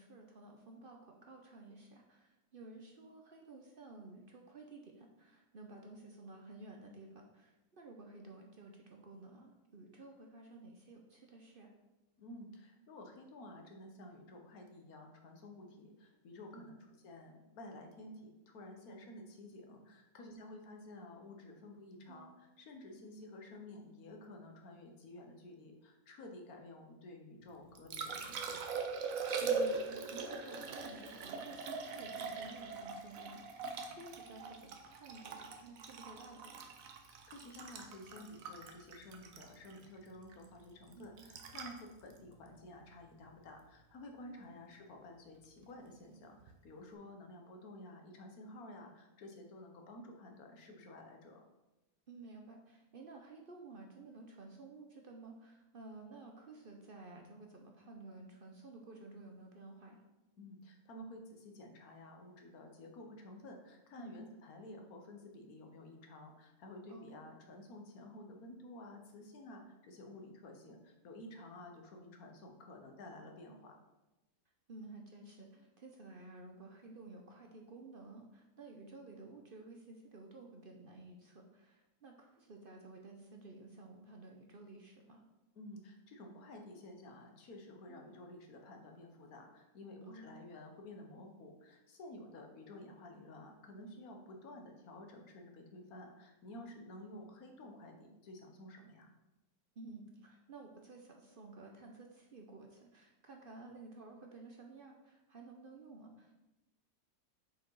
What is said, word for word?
是头脑风暴广告创意时啊，有人说黑洞像宇宙快递点，能把东西送到很远的地方。那如果黑洞就有这种功能啊，宇宙会发生哪些有趣的事啊？嗯，如果黑洞啊真的像宇宙快递一样传送物体，宇宙可能出现外来天体突然现身的奇景。科学家会发现啊物质分布异常，甚至信息和生命也可能穿越极远的距离，彻底改变我们对宇宙隔离的理解。嗯，那如果发现超新星或者很远的行星，科学家会怎么判断它们是不是外来的？科学家啊会先比对这些生物的生理特征和化学成分，看和本地环境啊差异大不大，还会观察呀是否伴随奇怪的现象，比如说能量波动呀、异常信号呀，这些都能够帮助判断是不是外来者。嗯，明白。哎，那黑洞啊，真的能传送物质的吗？呃，那科学家呀，就会怎么判断传送的过程中有没有变化呀？嗯，他们会仔细检查呀物质的结构和成分，看原子排列或分子比例有没有异常，还会对比啊 OK，传送前后的温度啊、磁性啊这些物理特性，有异常啊就说明传送可能带来了变化。嗯，还真是。听起来啊，如果黑洞有快递功能，那宇宙里的物质和信息流动会变得难以预测。那科学家就会担心这影响我们判断宇宙历史吗？嗯，这种快递现象啊，确实会让宇宙历史的判断变复杂，因为物质来哦，源会变得模糊。现有的宇宙演化理论啊，可能需要不断的调整，甚至被推翻。你要是能用黑洞快递，最想送什么呀？嗯，那我就想送个探测器过去，看看另一头儿会变成什么样儿，还能不能用啊？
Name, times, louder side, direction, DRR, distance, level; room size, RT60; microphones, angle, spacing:
voice 1, 0.0-11.7 16.5-16.8 20.2-20.4 22.1-22.4 29.4-33.4 33.8-36.7 40.9-41.2 44.4-44.6 52.1-60.0 64.0-64.2 66.9-67.2 74.7-85.2 87.9-88.1 90.1-90.4 99.8-106.3, right 3 dB, 45° right, 2 dB, 0.8 m, -53 dB
voice 2, 12.2-16.8 17.0-28.6 37.3-51.5 60.4-73.8 85.5-99.1, left 1 dB, 80° left, 3 dB, 1.5 m, -52 dB
Liquid, 27.5-43.6 46.4-46.5, right 4 dB, 70° right, 1.2 m, -42 dB
6.8 x 4.8 x 4.7 m, 1.0 s
omnidirectional pair, 1.5 m